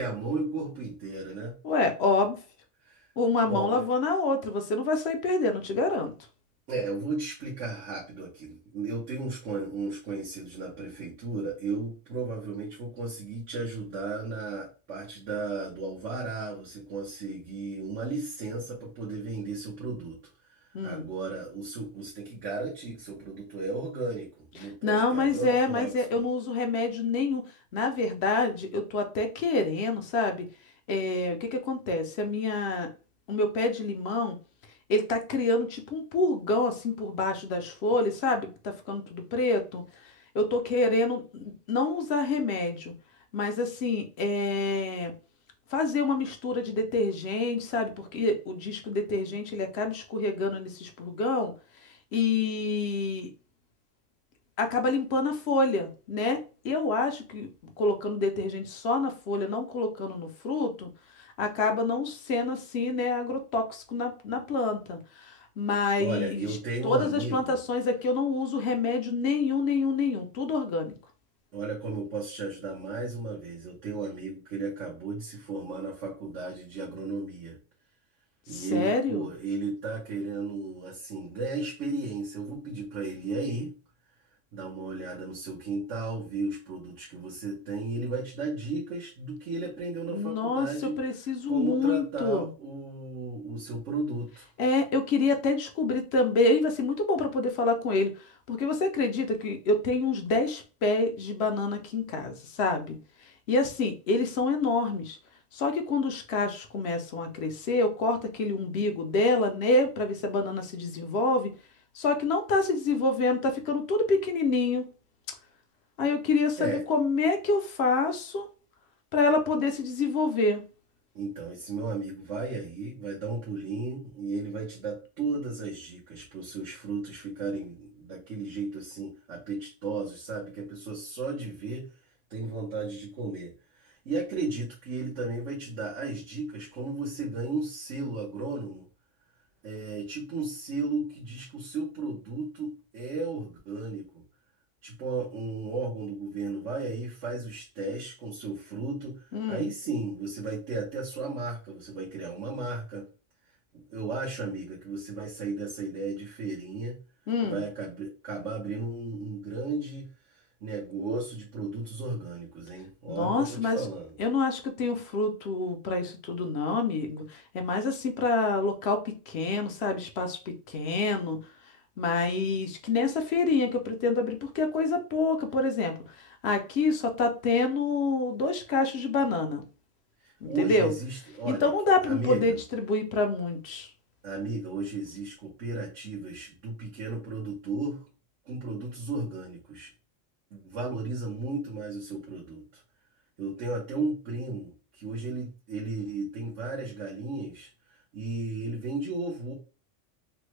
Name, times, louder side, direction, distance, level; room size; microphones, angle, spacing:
voice 1, 0.0-1.5 2.8-3.1 3.5-3.9 6.7-20.2 20.5-26.2 66.0-67.6 71.5-77.6 78.5-83.8 84.5-91.0 91.5-94.5 116.6-116.8 121.1-131.9 132.3-138.8 139.6-144.2 144.8-153.1 153.7-157.0 157.4-164.2 180.2-181.7 182.0-182.6 184.2-188.0 188.5-189.9 190.5-192.8 193.4-197.7 198.1-199.5, right 3 dB, 80° right, 1.3 m, -34 dB
voice 2, 1.6-2.4 3.2-6.1 20.7-21.1 24.8-27.4 27.7-30.4 30.9-32.9 33.3-34.4 34.9-39.8 40.3-42.9 43.3-45.1 45.7-51.5 52.1-53.3 54.6-57.5 57.8-60.9 61.2-66.5 66.8-70.9 78.5-79.2 90.1-92.5 94.6-98.1 98.5-103.0 103.5-105.2 105.5-111.5 111.9-114.9 116.0-118.5 119.1-120.6 149.3-149.7 157.3-157.6 163.1-163.8 164.2-171.4 172.0-179.6 180.4-180.9 181.4-183.9, left 3 dB, 65° left, 0.8 m, -27 dB
3.4 x 2.1 x 3.1 m
omnidirectional pair, 1.3 m